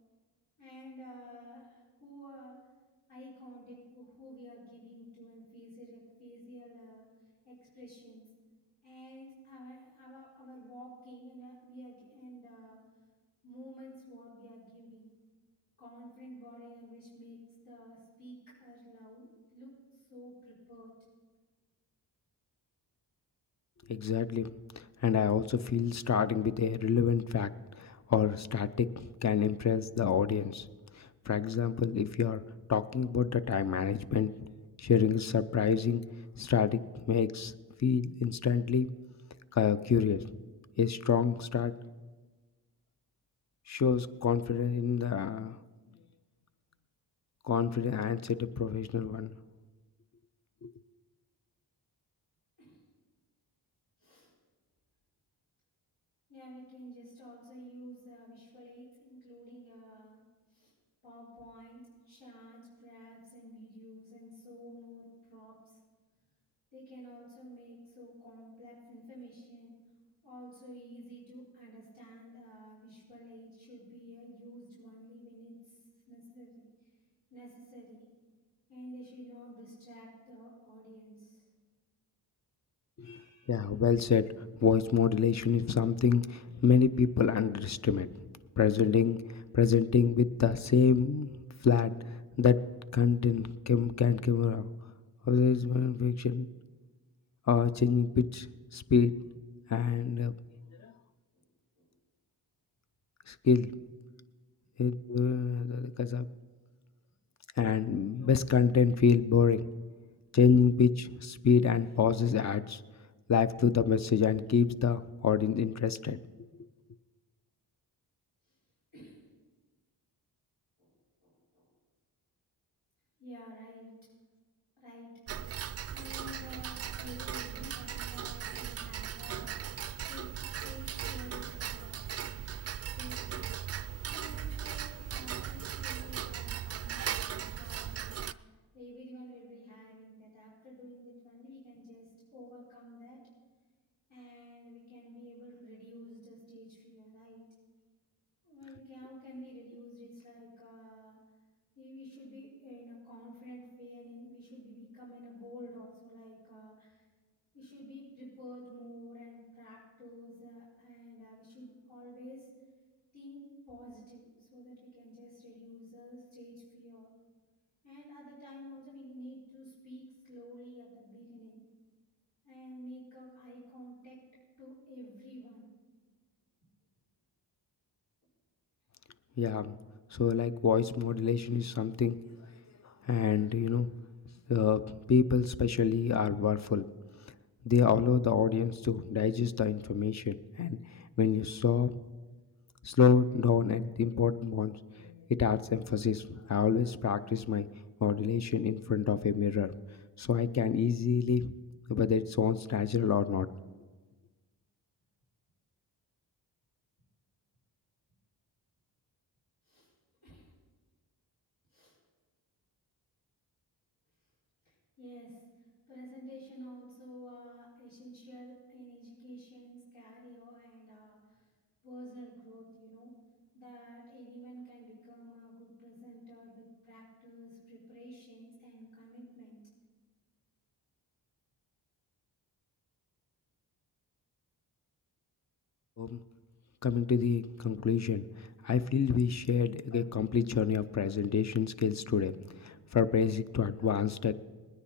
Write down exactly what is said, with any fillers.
and uh, who uh, eye contact who we are giving to and facial facial uh, expressions and our our, our walking and uh, we are and uh, movements what we are giving. Confident body language makes the speaker loud look so prepared. Exactly. And I also feel starting with a relevant fact or static can impress the audience. For example, if you are talking about the time management, sharing a surprising static makes feel instantly uh, curious. A strong start shows confidence in the uh, confident and set a professional one. Yeah, we can just also use uh, visual aids, including uh, PowerPoint, charts, graphs, and videos, and so more props. They can also make so complex information also easy to understand. Uh, visual aids should be uh, used only when it's necessary, necessary, and they should not distract the audience. Yeah, well said. Voice modulation is something many people underestimate. Presenting, presenting with the same flat that content can, can camera. Otherwise, fiction, or changing pitch, speed, and uh, skill. It, uh, because of- and best content feel boring. Changing pitch, speed, and pauses adds life to the message and keeps the audience interested. Yeah, right, right. And uh, I agree. And uh, sometimes uh, it it shows uh, faces, and so uh, it shows uh, confidence. Uh, everyone will be having that. After doing that, only we can just overcome that, and we can be able to reduce the stage fear. Right? Well, ca- how can we reduce? It's like uh, we we should be in a confident way, and in, we should be become in a bold also. Like uh, we should be prepared more and practice, uh, and uh, we should always think positive so that we can just reduce the stage fear. And at the time also, we need to speak slowly at the beginning and make a eye contact to everyone. Yeah, so like voice modulation is something, and you know, uh, people especially are powerful. They allow the audience to digest the information, and when you saw slow down at the important points, it adds emphasis. I always practice my modulation in front of a mirror, so I can easily whether it sounds natural or not. Yes, presentation also uh, essential in education's career and uh, personal growth. You know that anyone can become a good presenter with practice, preparations, and commitment. Um, Coming to the conclusion, I feel we shared a complete journey of presentation skills today, from basic to advanced tech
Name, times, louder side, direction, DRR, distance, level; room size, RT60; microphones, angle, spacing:
voice 1, 0.6-2.6 3.1-7.1 7.4-8.2 8.8-12.8 13.4-15.1 15.8-17.4 17.6-20.9 52.6-52.8 54.0-54.3 56.3-60.2 60.5-60.7 61.0-65.8 66.7-69.7 70.2-75.8 76.1-76.9 77.3-78.0 78.7-81.5 83.0-83.6 98.8-98.9 100.9-101.0 101.3-101.9 110.1-110.3 118.4-118.6 118.9-119.2 120.8-121.0 121.2-121.7 123.2-123.9 124.8-125.1 125.9-132.0 132.9-133.6 134.0-143.2 144.1-147.4 148.4-151.2 151.8-157.0 157.5-162.5 163.1-167.1 167.8-171.6 172.4-174.2 174.6-175.7 209.6-209.9 210.2-210.5 211.7-212.0 214.6-215.4 215.9-221.5 221.8-223.2 223.5-229.6, equal, 75° left, -9 dB, 4.6 m, -51 dB
voice 2, 23.9-24.5 24.8-27.5 27.7-30.7 30.9-32.4 32.7-34.3 34.8-36.0 36.4-37.5 37.8-38.9 39.5-40.2 40.8-41.7 43.7-45.6 47.4-49.3 50.6-50.7 83.0-83.2 83.5-84.3 84.6-88.1 88.6-91.3 91.6-92.6 92.9-94.7 95.2-96.5 97.5-98.5 98.7-99.2 99.7-100.3 100.8-100.9 103.3-103.7 104.8-106.3 107.6-109.6 110.3-112.8 113.3-116.2 179.4-179.8 180.1-182.2 183.0-183.9 184.5-186.8 187.7-190.8 191.2-192.0 192.8-194.8 195.0-197.7 198.0-199.7 200.2-201.5 201.9-203.5 236.0-236.2 236.8-238.2 238.6-244.3, left 7 dB, 40° left, 14 dB, 0.6 m, -27 dB
Tick-tock, 125.3-138.3, right 9 dB, 40° right, 0.4 m, -38 dB
20.5 x 9.7 x 4.3 m, 1.3 s
cardioid pair, 75°, 42 cm